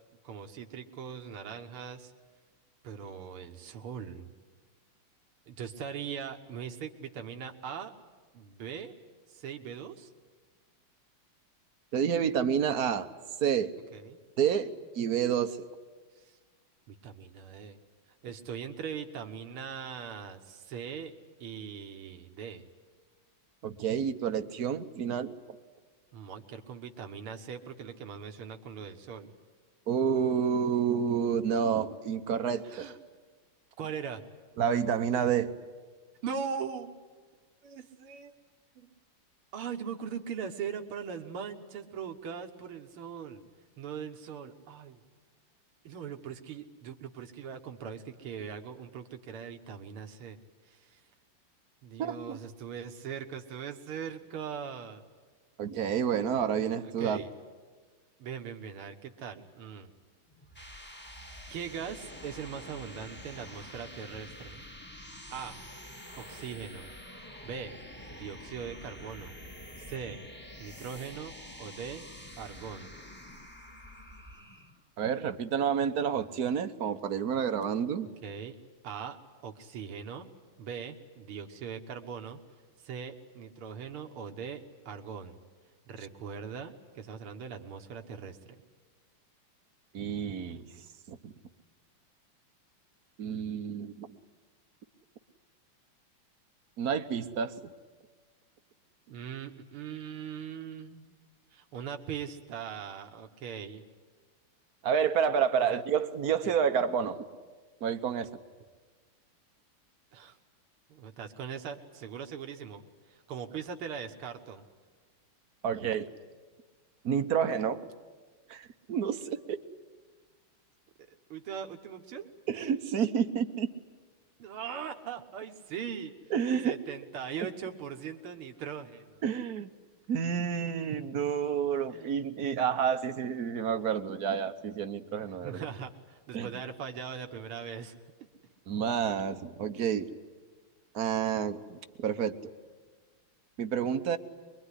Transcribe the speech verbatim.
como cítricos, naranjas, pero el sol. Yo estaría, me dice vitamina A, B, C y B dos. Te dije vitamina A, C, okay, D y B doce. Vitamina D. Estoy entre vitamina C y D. Ok, ¿y tu elección final? Me voy a quedar con vitamina C porque es lo que más me suena con lo del sol. Uh, no, incorrecto. ¿Cuál era? La vitamina D. ¡No! ¡Ese! Ay, yo me acuerdo que la C era para las manchas provocadas por el sol, no del sol. Ay. No, lo peor es que yo, lo peor es que yo había comprado es que, que algo, un producto que era de vitamina C. Dios, estuve cerca, estuve cerca. Ok, bueno, ahora vienes tú. Okay. Bien, bien, bien, a ver qué tal. Mm. ¿Qué gas es el más abundante en la atmósfera terrestre? A, oxígeno. B, dióxido de carbono. C, nitrógeno. O D, argón. A ver, repite nuevamente las opciones como para irme grabando. Ok, A, oxígeno. B, dióxido de carbono. C, nitrógeno. O D, argón. Recuerda que estamos hablando de la atmósfera terrestre. Y... Mm... No hay pistas. Mm, mm... Una pista, ok. A ver, espera, espera, espera. El dióxido de carbono. Voy con esa. ¿Estás con esa? Seguro, segurísimo. Como pista te la descarto. Ok. Nitrógeno. No sé. ¿Última, última opción? Sí. ¡Ay, sí! setenta y ocho por ciento nitrógeno. Sí, no. Y, y, ajá, sí, sí, sí, sí, me acuerdo. Ya, ya, sí, sí, el nitrógeno. ¿Verdad? Después de haber fallado la primera vez. Más, ok. Ah, perfecto. Mi pregunta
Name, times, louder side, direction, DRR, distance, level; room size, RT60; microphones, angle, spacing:
voice 1, 0.2-2.1 2.8-4.3 5.5-7.9 8.3-8.9 9.3-10.1 13.9-14.2 16.2-16.4 16.9-17.8 18.2-21.1 21.4-22.6 26.1-29.3 32.6-33.0 33.8-34.2 36.2-36.9 37.6-38.3 38.8-38.9 39.5-43.4 43.8-45.0 45.8-50.4 50.7-51.0 51.8-55.0 56.8-57.3 58.2-59.9 61.5-64.6 65.3-65.6 66.2-66.9 67.4-67.8 68.1-69.4 69.8-70.3 70.6-72.0 72.4-72.9 78.2-78.6 78.8-79.2 79.4-80.3 80.6-82.4 82.8-85.4 85.9-88.6 99.1-101.2 101.5-103.8 105.7-105.8 106.4-106.6 110.1-110.4 110.9-112.8 113.1-114.6 121.3-122.3 124.4-126.1 126.6-129.2 131.9-132.1 135.4-137.9, right 7 dB, 75° right, 5 dB, 2.3 m, -40 dB
voice 2, 11.9-13.1 13.4-13.7 14.4-15.7 23.6-25.3 29.9-32.9 34.6-35.5 52.0-52.4 55.6-57.2 75.0-78.1 89.9-90.6 91.1-91.3 93.2-94.1 96.8-97.7 104.8-107.2 107.8-108.3 115.6-116.1 117.0-117.8 118.5-119.6 122.5-123.7 126.3-126.8 129.2-129.7 130.1-135.7 136.3-136.5 138.7-140.1 140.9-142.4 143.6-144.2, right 7 dB, 50° right, 10 dB, 1.3 m, -29 dB
sound 1, 60.3-74.8, left 1 dB, 5° left, 1.5 m, -47 dB
24.0 x 23.0 x 10.0 m, 1.4 s
omnidirectional pair, 2.4 m